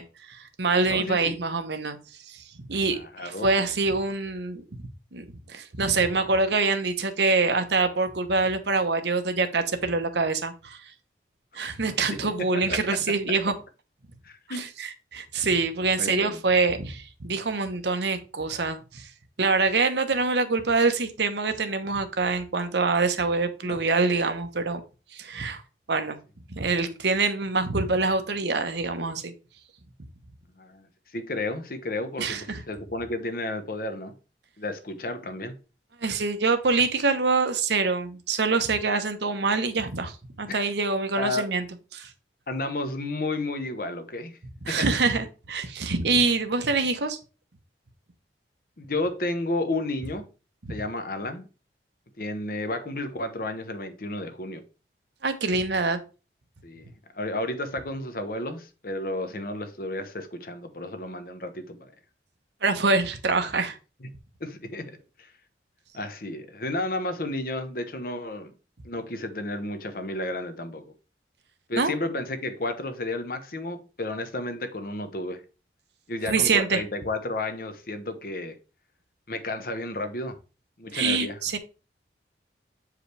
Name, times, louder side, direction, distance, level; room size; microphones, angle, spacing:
voice 1, 0.0-2.0 2.3-4.6 5.1-10.9 11.5-13.5 14.5-19.1 19.4-24.8 25.1-25.6 25.9-26.2 26.5-29.3 32.2-32.6 36.0-41.6 41.9-42.1 44.7-47.2 55.2-56.0 62.6-63.8 71.8-71.9 76.2-76.8 80.9-81.6, right 3 dB, 70° right, 0.9 m, -25 dB
voice 2, 0.8-1.4 2.7-3.7 11.9-12.0 12.5-12.8 14.2-14.6 16.0-16.4 23.6-23.8 30.6-34.1 34.6-35.6 40.5-40.6 41.2-41.5 42.5-44.4 44.7-44.9 48.8-50.3 50.7-51.5 52.2-54.6 56.6-61.9 64.0-64.1 64.4-65.3 65.9-68.5 68.8-70.9 71.7-75.4 76.1-78.5 79.3-80.4 80.8-81.4, left 2 dB, 50° left, 1.0 m, -32 dB
8.1 x 4.9 x 3.3 m
head